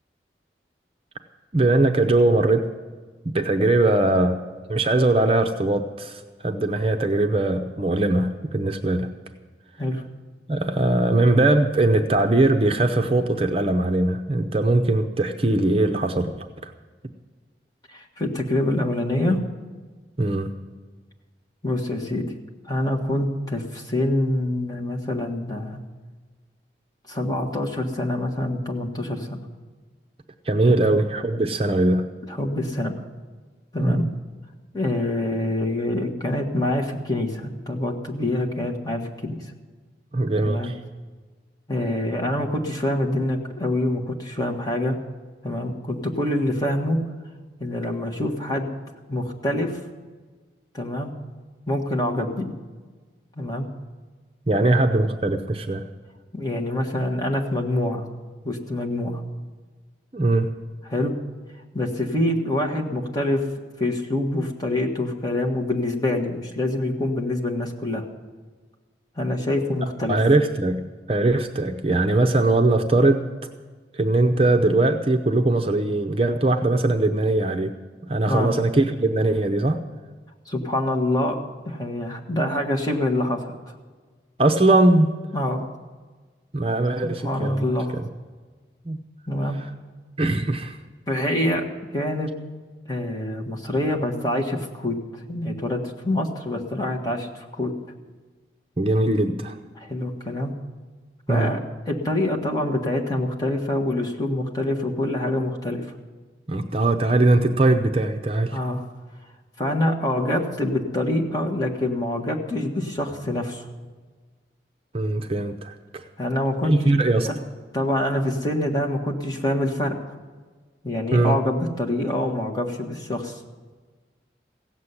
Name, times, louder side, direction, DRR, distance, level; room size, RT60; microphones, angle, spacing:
voice 1, 1.5-2.6 3.3-4.4 4.7-9.1 10.5-16.7 20.2-20.5 30.5-32.0 33.8-34.1 40.1-40.8 54.5-55.8 60.1-60.5 70.1-70.8 71.1-73.2 73.9-77.7 78.0-79.8 84.4-85.1 86.5-87.6 87.9-88.1 88.8-89.0 90.2-90.8 98.8-99.6 101.3-101.5 106.5-108.6 114.9-116.0 116.6-117.3 121.1-121.4, right 2 dB, 30° right, 5 dB, 0.7 m, -21 dB
voice 2, 17.9-19.4 21.6-22.2 22.6-25.8 27.1-29.4 30.7-30.9 32.3-32.9 33.7-34.1 34.7-39.5 40.4-40.7 41.7-45.0 45.4-47.0 47.6-48.7 49.1-49.8 50.7-51.1 51.7-52.5 53.3-53.7 56.3-58.0 58.4-59.2 60.8-61.1 61.7-63.5 63.8-68.0 69.2-70.2 78.3-78.5 80.4-81.4 81.6-83.7 85.3-85.7 87.0-88.0 89.3-89.6 91.1-91.6 91.9-92.3 92.9-95.0 95.3-97.7 99.7-100.5 101.3-101.6 101.9-105.9 108.5-108.8 109.6-113.7 116.2-116.7 117.3-117.4 117.7-120.0 120.8-123.4, left 1 dB, 20° left, 0 dB, 1.6 m, -25 dB
16.5 x 7.5 x 9.7 m, 1.4 s
head